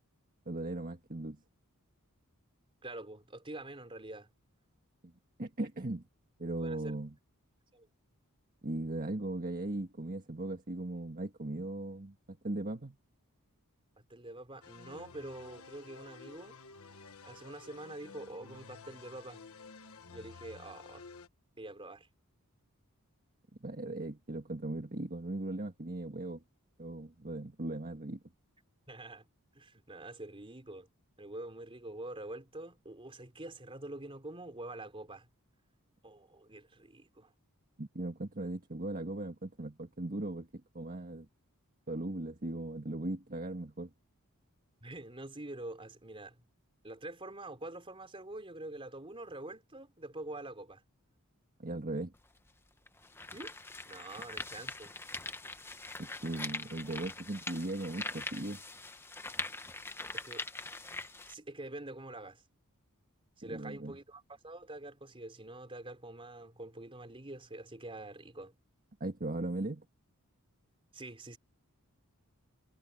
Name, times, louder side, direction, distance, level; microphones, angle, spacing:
voice 1, 0.4-1.4 5.0-5.1 5.4-6.0 6.4-7.1 8.6-13.0 23.6-26.4 26.8-28.2 37.8-40.5 40.7-41.3 41.9-43.9 51.6-52.1 56.0-58.6 63.4-63.9 69.0-69.9, right 2 dB, 40° right, 1.6 m, -38 dB
voice 2, 2.8-4.3 6.6-7.0 7.7-7.9 14.1-16.6 17.3-19.4 20.1-21.1 21.6-22.1 28.9-29.3 29.5-30.9 31.2-35.3 36.0-37.3 44.8-46.4 46.8-50.8 53.3-53.5 53.9-54.9 60.1-60.5 61.3-62.4 63.4-68.5 70.9-71.4, right 2 dB, 25° right, 3.7 m, -46 dB
sound 1, 14.6-21.3, left 4 dB, 70° left, 1.5 m, -52 dB
sound 2, 52.1-52.2 52.9-61.3, left 3 dB, 10° left, 0.9 m, -42 dB
head